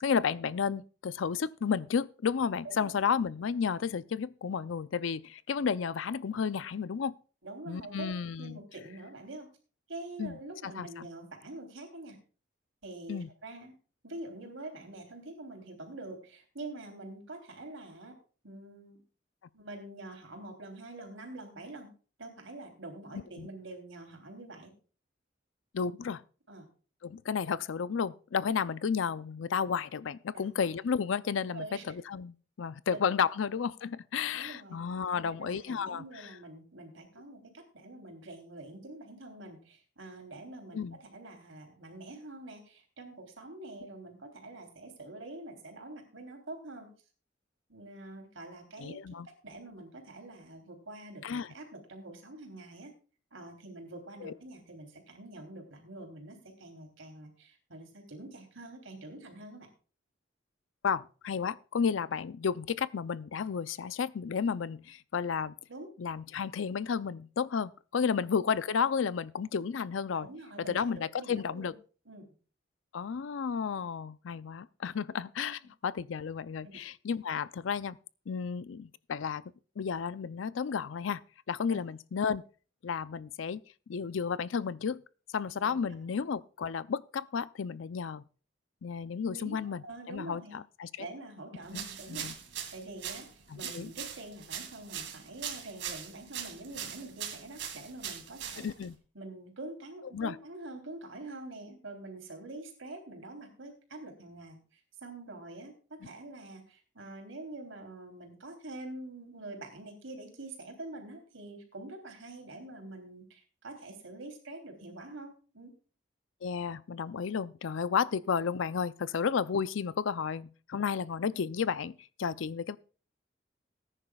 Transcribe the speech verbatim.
Có nghĩa là bạn bạn nên t thử sức của mình trước, đúng hông bạn? Xong rồi sau đó mình mới nhờ tới sự trợ giúp của mọi người, tại vì cái vấn đề nhờ vả nó cũng hơi ngại mà, đúng hông? Đúng rồi, với lại thêm Ừm. một chuyện nữa bạn biết hông? Cái, ơ, Ừm, lúc sao, mà sao, mình sao? nhờ vả người khác á nha, thì Ừm. thật ra á, ví dụ như với bạn bè thân thiết của mình thì vẫn được, nhưng mà mình có thể là á, ừm, À. mình nhờ họ một lần, hai lần, năm lần, bảy lần, đâu phải là đụng mỗi chuyện Ừm. mình đều nhờ họ như vậy. Đúng rồi, Ờ. đúng, cái này thật sự đúng luôn, đâu thể nào mình cứ nhờ người ta hoài được bạn, nó cũng Đúng kỳ rồi. lắm luôn á, cho nên là mình phải tự thân và tự Đúng. vận động thôi, đúng hông? Đúng rồi, Ờ, thành đồng ra ý là, ha. giống như là, mình mình phải có một cái cách để mà mình rèn luyện chính bản thân mình, ờ, để mà mình Ừm. có thể là mạnh mẽ hơn nè, trong cuộc sống nè, rồi mình có thể là sẽ xử lý, mình sẽ đối mặt với nó tốt hơn. Ờ, gọi là, cái Vậy á cái hả? cách để mà mình có thể là vượt qua được những À. cái áp lực trong cuộc sống hàng ngày á, ờ, thì mình vượt qua được Hiểu. á nha, thì mình sẽ cảm nhận được là người mình nó sẽ càng ngày càng là, gọi là sao, chững chạc hơn á, càng trưởng thành hơn á bạn. Wow, hay quá! Có nghĩa là bạn dùng cái cách mà mình đã vừa xả stress để mà mình, gọi là, Đúng. làm cho hoàn thiện bản thân mình tốt hơn, có nghĩa là mình vượt qua được cái đó, có nghĩa là mình cũng trưởng thành hơn rồi, Đúng rồi, rồi từ mình đó đạt mình được lại có cái gì thêm đó động luôn. lực. Ừm. Ồ, hay quá! Quá tuyệt vời luôn bạn ơi. Ừm. Nhưng mà thật ra nha, ừm, bạn là bây giờ là mình nói tóm gọn lại ha, là có nghĩa là mình s nên là mình sẽ dựa dựa vào bản thân mình trước, xong rồi sau đó Đúng rồi. mình nếu mà, gọi là, bất cấp quá thì mình lại nhờ nhờ những người xung quanh mình Ờ, để mà đúng hỗ trợ rồi, xả stress. để mà hỗ trợ mình, đúng rồi. Tại vì á, Đồng mình ý. trước tiên là bản thân mình phải, ơ, rèn luyện bản thân mình giống như nãy mình chia sẻ đó, để mà mình có thể Ừm, là ừm, ừm. mình cứng cắn Đúng rồi. cứng rắn hơn, cứng cỏi hơn nè, rồi mình xử lý stress, mình đối mặt với áp lực hàng ngày. Xong rồi á, có Ừm. thể là, ờ, nếu như mà mình có thêm người bạn này kia để chia sẻ với mình á, thì cũng rất là hay để mà mình có thể xử lý stress được hiệu quả hơn. Ừm. Yeah, mình đồng ý luôn. Trời ơi, quá tuyệt vời luôn bạn ơi! Thật sự rất là vui khi mà có cơ hội hôm nay là ngồi nói chuyện với bạn, trò chuyện về cái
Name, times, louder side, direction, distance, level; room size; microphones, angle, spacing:
voice 1, 0.0-7.1 7.7-8.6 10.2-10.4 10.6-11.1 13.1-13.3 23.4-23.5 25.7-26.2 27.0-36.3 40.7-41.0 48.8-49.3 51.2-51.5 54.2-54.3 60.8-65.5 66.0-70.3 70.6-71.7 72.9-78.0 78.3-79.4 79.8-81.2 81.5-82.4 82.8-83.6 83.9-85.0 85.3-88.2 88.8-89.8 90.1-91.1 91.7-91.8 92.1-92.3 93.5-93.9 98.6-99.0 100.1-100.4 116.4-122.8, left 6 dB, 85° left, 0.5 m, -32 dB
voice 2, 7.4-9.5 9.9-12.2 12.8-13.7 14.0-18.2 18.4-19.0 19.5-21.9 22.2-24.7 26.5-26.7 30.3-30.7 31.5-32.0 32.9-33.0 34.3-34.8 35.1-46.9 47.7-49.0 49.2-52.9 53.3-59.7 65.7-65.9 68.0-68.1 70.1-70.7 71.1-71.7 72.0-72.3 76.6-76.8 81.7-81.8 85.6-86.0 89.2-90.6 91.0-92.3 92.7-98.7 99.1-115.7, right 2 dB, 90° right, 3.4 m, -46 dB
sound 1, 91.7-98.9, right 9 dB, 75° right, 2.2 m, -41 dB
19.5 x 10.0 x 2.3 m
head